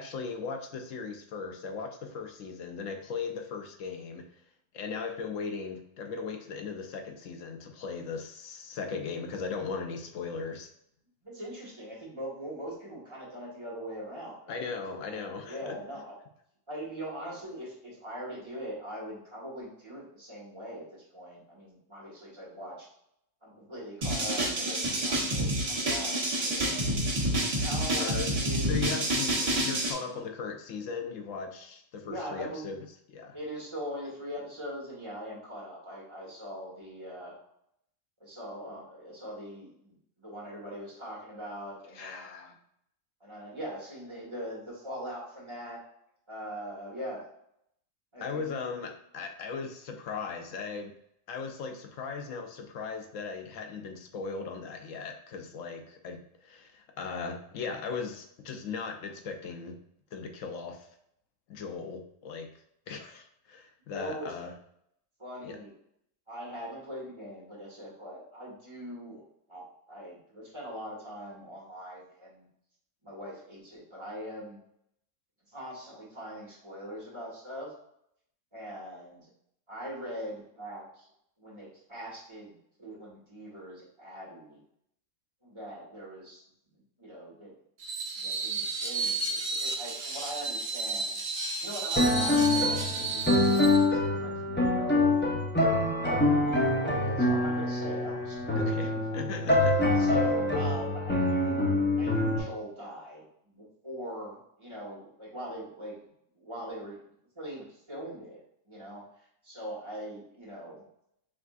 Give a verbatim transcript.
actually watched the series first. I watched the first season, then I played the first game, and now I've been waiting. I'm going to wait to the end of the second season to play the second game because I don't want any spoilers. It's interesting. I think most, most people kind of done it the other way around. I know, I know. Yeah, no. I, you know, honestly, if if I were to do it, I would probably do it the same way at this point. I mean, obviously, because I've watched, I'm completely caught up. So you have to, you're caught up on the current season. You've watched the first yeah, three episodes. Yeah, it is still only three episodes, and yeah, I am caught up. I, I saw the uh, I saw uh, I saw the the one everybody was talking about, and then, and then yeah, I've seen the, the the fallout from that. Uh, yeah. I, I was um I, I was surprised. I I was like surprised, and I was surprised that I hadn't been spoiled on that yet, because like I. Uh, yeah, I was just not expecting them to kill off Joel, like, that, uh, funny. Yeah. I haven't played the game, like I said, but I do, uh, I spend a lot of time online, and my wife hates it, but I am constantly finding spoilers about stuff, and I read back when they casted Caitlin Dever as Abby, that there was you know, that, that in the game, I, from what I understand, you know what I'm not going to say else. Okay. So, um, I knew, I knew Joel died before, you know, like while they, like, while they were, before they even filmed it, you know, so I, you know,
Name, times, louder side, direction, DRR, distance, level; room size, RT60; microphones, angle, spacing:
voice 1, 0.0-4.3 4.7-10.7 14.5-15.8 28.0-28.3 28.6-33.4 41.9-42.5 48.2-50.9 51.3-59.8 60.1-60.9 61.5-62.5 62.9-64.5 65.4-65.6 98.7-99.8, left 5 dB, 80° left, 4 dB, 1.0 m, -38 dB
voice 2, 11.2-14.7 15.0-16.2 16.7-22.9 23.4-26.9 27.3-28.1 28.4-28.8 32.0-32.6 33.3-37.3 38.2-42.5 43.2-45.8 46.3-47.2 48.1-48.5 63.9-64.3 65.2-65.7 66.3-72.5 73.0-74.6 75.5-77.7 78.5-79.3 79.7-81.1 81.4-84.6 85.4-86.4 86.7-87.5 88.2-91.2 91.6-95.1 95.9-96.1 96.3-99.5 99.9-106.1 106.3-107.0 107.3-109.1 109.4-110.8, equal, 25° right, -6 dB, 1.4 m, -41 dB
Tiny Kick Break, 24.0-29.9, right 1 dB, 55° right, 1.2 m, -28 dB
Screech, 87.8-93.8, right 3 dB, 75° right, 0.9 m, -32 dB
sound 1, 92.0-102.4, left 2 dB, 15° left, 0.5 m, -25 dB
4.9 x 3.5 x 2.3 m, 0.74 s
omnidirectional pair, 1.3 m